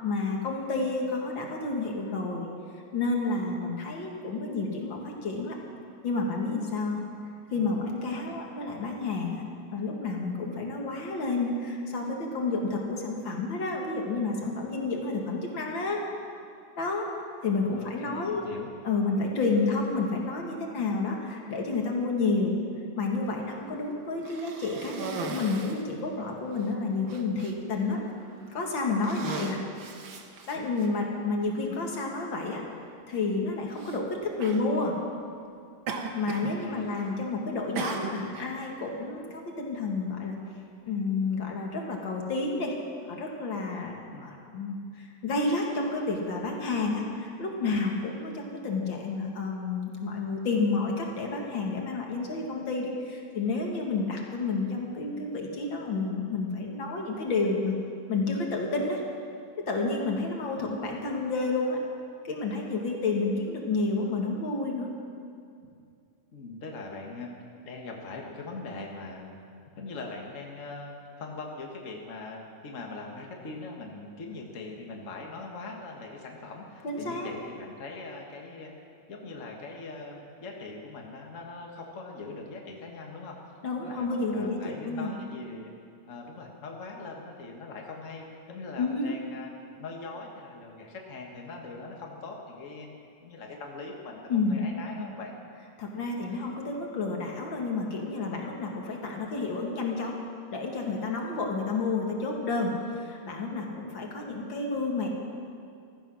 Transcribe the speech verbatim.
Mà công ty có đã có thương hiệu rồi, nên là mình thấy cũng có nhiều triển vọng phát triển lắm. Nhưng mà bạn biết sao hông? Khi mà quảng cáo á, với lại bán hàng á, là lúc nào mình cũng phải nói quá lên so với cái công dụng thật của sản phẩm hết á. Ví dụ như là sản phẩm dinh dưỡng hay thực phẩm chức năng á, đó, thì mình cũng phải nói, ừ, mình phải truyền thông, mình phải nói như thế nào đó để cho người ta mua nhiều. Mà như vậy nó hông có đúng với cái giá trị cá nhân của mình, cái giá trị cốt lõi của mình á là nhiều khi mình thiệt tình á, có sao mình nói vậy à. Đó, ừm, mà mà nhiều khi có sao nói vậy á, thì nó lại không có đủ kích thích người mua. Mà nếu như mà làm trong một cái đội nhóm mà ai cũng có cái tinh thần, gọi là, ừm, gọi là, rất là cầu tiến đi, họ rất là, ừm, gay gắt trong cái việc là bán hàng á, lúc nào cũng ở trong cái tình trạng là, ờ, mọi người tìm mọi cách để bán hàng, để mang lại doanh số cho công ty đi. Thì nếu như mình đặt cho mình trong cái cái vị trí đó, mình mình phải nói những cái điều mà mình chưa có tự tin á, cái tự nhiên mình thấy nó mâu thuẫn bản thân ghê luôn á. Cái mình thấy nhiều khi tiền mình kiếm được nhiều á mà nó hông vui nữa. Ừm, tức là bạn, a, đang gặp phải một cái vấn đề mà giống như là bạn đang, ơ, phân vân giữa cái việc mà khi mà mà làm marketing á, mình kiếm nhiều tiền thì mình phải nói quá lên về cái sản phẩm. Chính Thì như xác. vậy thì bạn thấy, a, cái, a, giống như là, cái, ơ, giá trị của mình á, nó nó không có giữ được giá trị cá nhân, đúng hông? Tức Đúng, là, hông có giữ được ờ, giá trị phải cá nói cái nhân. gì ờ, đúng rồi, nói quá lên á thì nó lại không hay, giống như là Ừm mình đang, hứm. a, nói dối hay là lừa gạt khách hàng thì nó điều đó nó không tốt, thì cái giống như là, cái tâm lý của mình nó cũng hơi áy Ừm. náy, phải hông bạn? Thật ra thì nó hông có tới mức lừa đảo đâu, nhưng mà, kiểu như là, bạn lúc nào cũng phải tạo ra cái hiệu ứng nhanh chóng để cho người ta nóng vội, người ta mua, người ta chốt đơn. Bạn lúc nào cũng phải có những cái mưu mẹo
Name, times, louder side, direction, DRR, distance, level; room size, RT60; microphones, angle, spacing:
voice 1, 0.0-2.5 2.9-5.6 6.0-7.0 7.5-9.4 9.7-16.1 16.8-17.1 17.4-18.4 18.8-22.6 23.0-28.0 28.5-29.6 30.5-32.6 33.1-35.0 36.1-40.4 40.9-42.8 43.1-57.7 58.1-59.0 59.6-61.8 62.2-64.9 76.8-77.3 83.6-85.1 88.8-89.1 94.3-94.6 95.8-100.2 100.5-105.1, left 3 dB, 40° left, 0 dB, 2.0 m, -30 dB
voice 2, 17.5-18.7 29.5-29.6 36.4-36.9 44.1-44.3 60.6-60.8 66.3-67.3 67.6-69.4 69.8-78.7 79.1-83.4 83.8-85.7 86.1-89.5 89.8-92.9 93.2-95.3 96.0-96.4 101.5-101.7, left 3 dB, 80° left, 0 dB, 0.7 m, -41 dB
Cough, 24.2-25.9 26.6-26.7 27.1-27.5 28.3-28.5 28.9-30.9 31.8-31.9 33.7-34.0 34.4-34.7 35.9-36.5 36.8-37.2 37.8-38.5, right 5 dB, 85° right, 1.0 m, -37 dB
15.5 x 15.0 x 6.3 m, 2.4 s
omnidirectional pair, 4.1 m